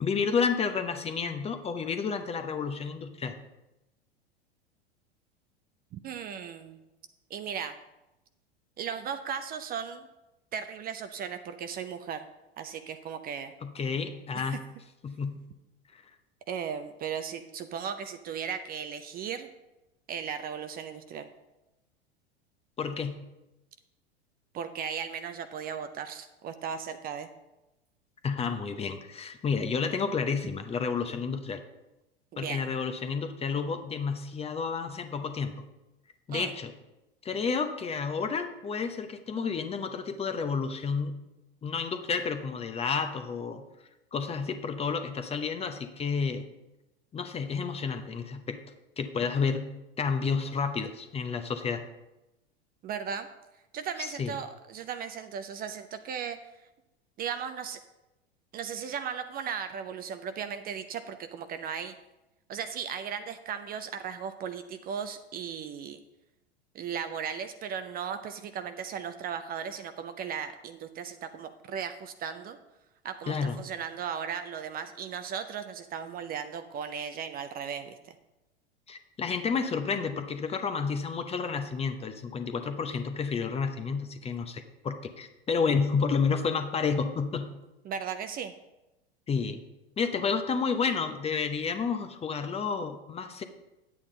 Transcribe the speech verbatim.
¿Vivir durante el Renacimiento o vivir durante la Revolución Industrial? Hmm, Y mira, los dos casos son terribles opciones porque soy mujer, así que es como que... Ok, ah, eh, pero si, supongo que si tuviera que elegir eh, la revolución industrial, ¿por qué? porque ahí al menos ya podía votar o estaba cerca de... Ajá, muy bien. Mira, yo la tengo clarísima, la Revolución Industrial. Porque en la Bien. Revolución Industrial hubo demasiado avance en poco tiempo. De Mm, hecho, creo que ahora puede ser que estemos viviendo en otro tipo de revolución, no industrial, pero como de datos o cosas así por todo lo que está saliendo. Así que, no sé, es emocionante en ese aspecto, que puedas ver cambios rápidos en la sociedad. ¿verdad? Yo también siento, Sí. yo también siento eso, o sea, siento que, digamos, no sé, no sé si llamarlo como una revolución propiamente dicha, porque como que no hay, o sea, sí, hay grandes cambios a rasgos políticos y laborales, pero no específicamente hacia los trabajadores, sino como que la industria se está como reajustando a cómo está Claro. funcionando ahora lo demás y nosotros nos estamos moldeando con ella y no al revés, ¿viste? La gente me sorprende porque creo que romantizan mucho el Renacimiento. El cincuenta y cuatro por ciento prefirió el Renacimiento, así que no sé por qué. Pero bueno, por lo menos fue más parejo. ¿Verdad que sí? Sí. Mira, este juego está muy bueno. Deberíamos jugarlo más.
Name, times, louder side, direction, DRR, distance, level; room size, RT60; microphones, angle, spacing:
voice 1, 0.0-3.4 13.6-14.6 15.0-15.5 15.9-16.0 22.8-23.2 28.2-31.6 32.4-35.6 36.3-36.7 37.2-41.2 41.6-43.6 44.1-46.4 47.1-48.6 49.0-49.7 50.0-51.8 54.0-54.4 73.3-73.6 78.9-87.5 89.3-89.6 90.0-93.4, left 5 dB, 20° left, 8 dB, 0.8 m, -30 dB
voice 2, 5.9-6.8 7.3-7.8 8.8-10.1 10.5-12.2 12.6-13.5 14.3-14.6 16.5-19.5 20.1-21.3 24.5-27.3 32.3-32.6 36.3-36.5 52.8-53.3 53.7-56.4 57.2-57.8 58.5-61.9 62.5-66.0 66.7-72.6 73.0-78.0 87.9-88.5, right 7 dB, 30° right, 9 dB, 0.6 m, -36 dB
9.8 x 8.6 x 3.8 m, 0.96 s
figure-of-eight pair, 85°, 32 cm